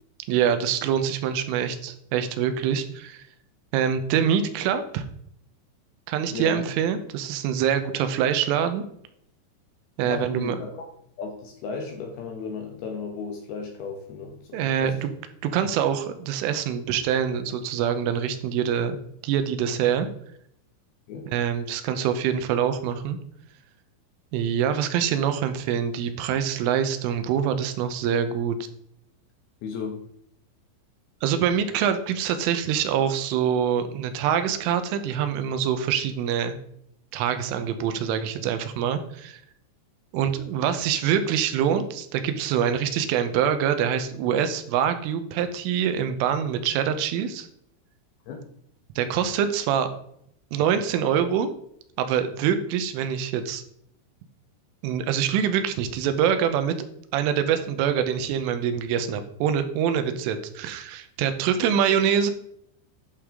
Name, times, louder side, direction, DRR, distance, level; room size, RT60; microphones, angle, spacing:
voice 1, 0.3-3.3 3.7-5.1 6.1-8.8 10.0-10.6 14.5-15.1 15.4-19.0 19.2-20.1 21.3-23.2 24.3-28.6 31.2-36.6 37.1-39.4 40.1-47.5 49.0-49.9 50.5-51.5 52.0-53.6 54.8-56.8 57.1-62.3, right 8 dB, 85° right, 9 dB, 3.4 m, -25 dB
voice 2, 6.3-6.7 10.0-10.8 11.2-15.1 21.1-21.3 29.6-30.0 48.3-48.4, left 5 dB, 70° left, 3 dB, 2.6 m, -35 dB
12.0 x 6.8 x 3.7 m, 0.71 s
omnidirectional pair, 5.6 m